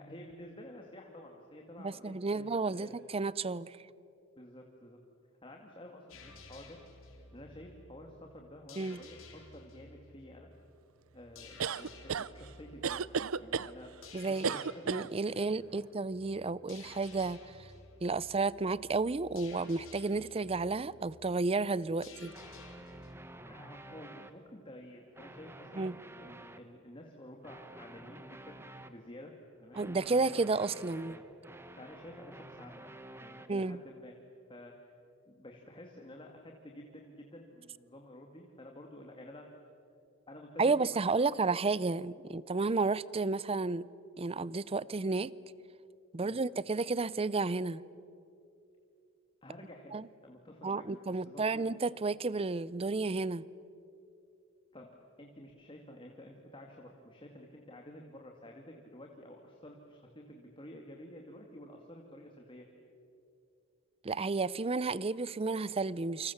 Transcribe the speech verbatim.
هي بالنسبة لي أنا السياحة طبعًا، بس هي تبع بس مجالي بالنسبة الكلية لوالدتك فهو كانت شغل. بالضبط، بالضبط. أنا عندي سؤال أصلًا في نفس الحوار ده، لإن أنا شايف حوار السفر ده وأنا إمم. صغير أثّر جامد فيّا أنا، آآ في في شخصيتي إزاي، يعني أنا زي كنت أنا فاكر يعني إيه ال إيه ال إيه التغيير أو إيه الحاجة اللي أثّرت معاك أوي ومحتاج إن أنت ترجع لها أو تغيّرها دلوقتي؟ هاقول لِك، ممكن تغيير، أنا شايف مثلًا إمم. ال ال الناس في أوروبا عمليين جدًا بزيادة آه، تمام، ده كده، كده أصلًا. فأنا شايف أنا شخص عملي يعني إلى إمم. حدٍ ما، ف باش باحس إن أنا أخدت جدًا، جدًا من النظام الأوروبي، فأنا برضه لأ، يعني أنا أنا أيوه، ملتزم بس جدًا هاقول لك على حاجة، أنت مهما رُحت مثلًا يعني قضّيت وقت هناك، برضه إمم، أنت كده، كده هترجع هنا. هارجع هنا متّفق آه، معاكِ، أنت بس مضطر إن برضه أنت تواكب الدنيا هنا. طَب أنتِ مش شايفة يعني أنتِ أنتِ كنتِ عايشة برّه، مش شايفة إنِّك أنتِ قعدتِك برّه ساعدتِك دلوقتي أو أثّرت في شخصيتِك بطريقة إيجابية دلوقتي والّا أثّرت بطريقة سلبية؟ لأ، هي في منها إيجابي وفي منها سلبي، مش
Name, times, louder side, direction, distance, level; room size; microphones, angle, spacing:
voice 1, 0.0-3.0 4.4-5.0 5.4-6.8 7.3-10.5 11.1-14.8 15.3-15.8 23.5-25.9 26.2-29.3 29.6-29.8 31.7-32.9 33.2-34.1 34.5-34.7 35.3-39.5 40.3-41.3 46.2-46.3 49.4-51.7 54.7-54.9 55.2-62.7, left 1 dB, 25° left, 2.1 m, -51 dB
voice 2, 1.8-3.8 8.8-9.0 14.1-14.6 14.9-17.4 18.0-22.3 25.8-26.0 29.8-31.2 33.5-33.8 40.6-43.9 44.2-45.3 46.1-47.8 49.9-50.0 50.6-53.4 64.0-66.3, right 3 dB, 30° right, 0.5 m, -32 dB
sound 1, 6.1-23.1, left 3 dB, 75° left, 4.3 m, -55 dB
sound 2, 11.6-12.3 12.8-13.7 14.4-15.1, right 6 dB, 80° right, 0.6 m, -32 dB
sound 3, 22.3-24.3 25.0-26.6 27.4-29.0 29.7-33.5, right 1 dB, 10° right, 1.2 m, -50 dB
29.0 x 26.0 x 7.2 m
head